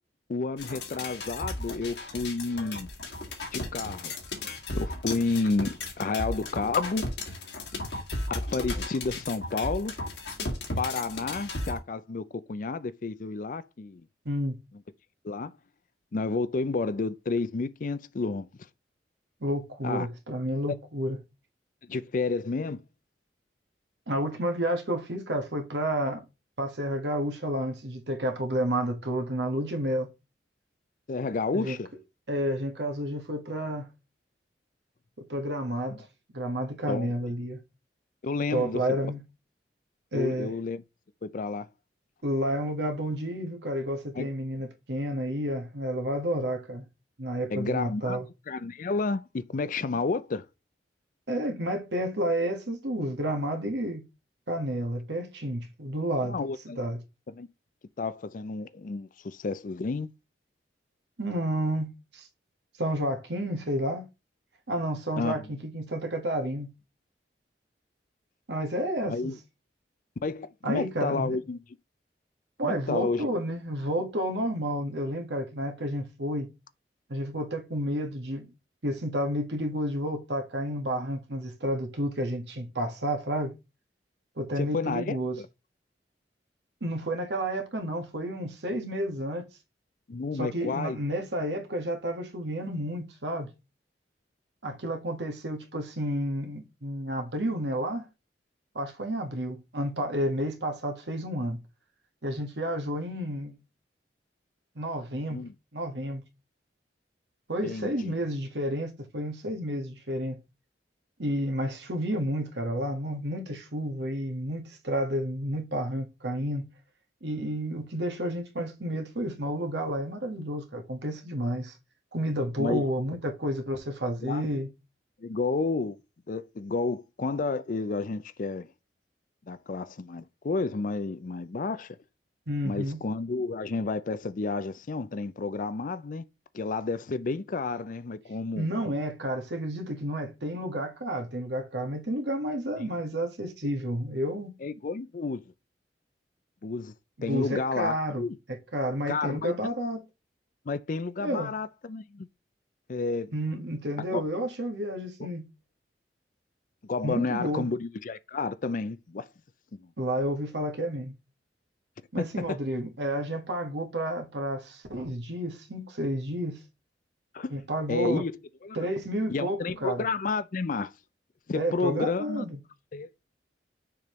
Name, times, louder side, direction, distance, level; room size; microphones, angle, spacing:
voice 1, 0.3-2.9 3.5-4.1 4.7-7.1 8.3-9.9 10.8-14.1 15.2-15.5 16.1-18.5 19.8-20.1 21.8-22.8 31.1-31.9 35.9-36.0 36.9-37.1 38.2-38.8 40.1-40.8 41.2-41.7 44.1-44.3 47.5-50.5 56.2-56.8 57.3-57.5 58.0-60.1 65.2-65.5 69.1-69.4 70.2-71.6 72.6-73.3 84.6-85.5 90.1-91.0 105.3-105.5 107.6-108.1 122.6-122.8 124.2-124.4 125.2-126.0 126.3-128.7 129.5-132.0 132.6-136.2 136.5-138.7 142.8-143.0 144.6-145.4 146.6-146.9 147.2-148.4 149.1-149.5 150.7-152.3 152.9-153.3 154.1-154.2 156.8-159.3 159.7-159.9 162.2-162.6 167.3-167.6 167.9-168.3 168.6-168.8 169.3-170.9 171.5-172.5 172.9-173.1, left 4 dB, 50° left, 0.5 m, -31 dB
sound 1, 0.6-11.8, left 2 dB, 85° left, 2.2 m, -35 dB
voice 2, 14.2-14.6 19.4-21.2 24.1-26.2 26.6-30.1 31.5-31.7 32.3-33.9 35.3-36.1 36.3-37.6 38.5-39.2 40.1-40.5 42.2-46.8 47.2-48.2 51.3-54.0 54.5-56.4 56.8-57.0 61.2-62.3 62.8-64.1 64.7-66.7 68.5-69.3 70.6-71.4 72.6-76.5 77.1-78.4 78.8-83.5 84.4-85.4 86.8-89.5 90.4-93.5 94.6-98.1 98.7-101.6 102.2-103.5 104.7-105.4 105.7-106.2 107.5-110.4 111.2-116.6 117.2-121.7 122.1-124.7 132.5-133.0 138.5-144.6 147.3-150.0 151.2-151.5 153.3-155.4 157.0-157.7 160.0-161.1 162.1-166.6 167.5-168.2 168.7-170.0 171.5-172.6, equal, 75° right, 1.6 m, -30 dB
6.7 x 5.2 x 3.1 m
head